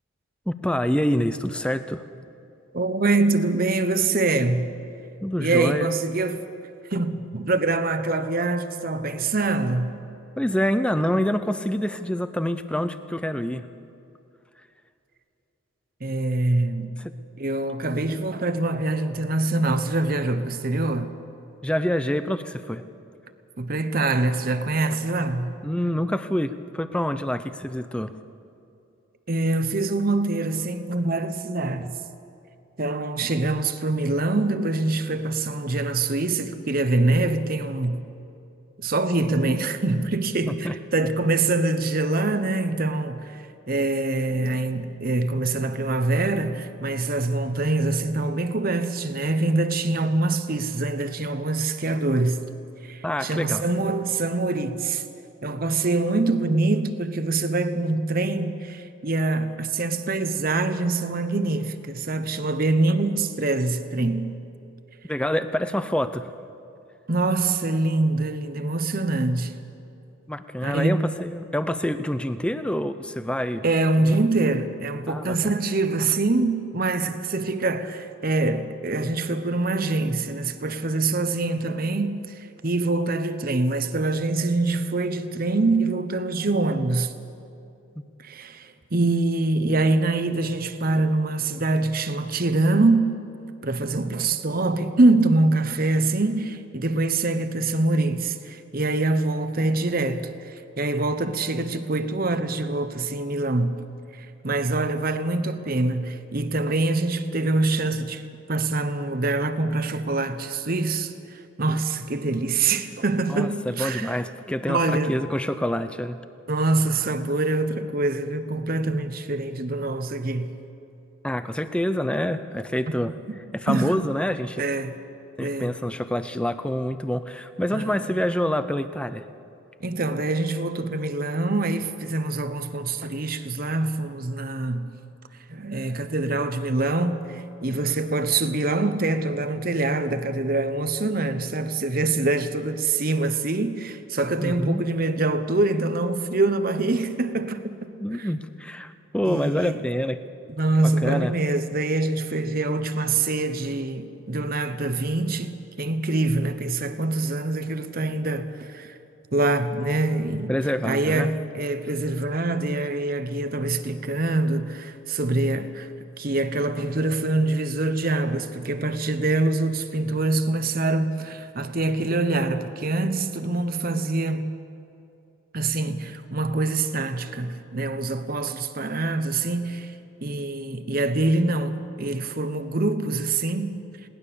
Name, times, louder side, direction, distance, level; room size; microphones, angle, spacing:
voice 1, 0.5-2.0 5.2-5.9 10.4-13.6 21.6-22.8 25.6-28.1 40.6-40.8 53.0-53.6 65.1-66.3 70.3-73.7 75.1-75.4 111.7-111.8 113.3-116.2 121.2-123.1 123.5-124.6 125.4-129.2 144.4-144.8 148.0-150.2 150.8-151.3 160.5-161.3, equal, 5° left, 0.6 m, -26 dB
voice 2, 2.7-4.7 5.4-6.4 6.9-9.9 16.0-16.9 17.4-21.1 23.6-25.6 29.3-32.0 32.8-38.0 38.8-52.4 52.8-55.0 55.4-64.3 67.1-69.6 70.6-71.1 73.6-87.1 88.2-93.2 93.6-103.7 104.2-108.2 108.5-114.2 114.7-115.2 116.5-120.5 123.7-124.1 124.6-124.9 125.4-125.7 127.7-128.0 129.8-134.9 135.5-147.8 148.2-148.3 149.2-149.7 150.6-158.9 159.3-160.5 160.8-165.9 166.2-174.5 175.5-179.9 180.2-183.8, right 2 dB, 45° right, 1.0 m, -24 dB
21.5 x 18.0 x 6.9 m
head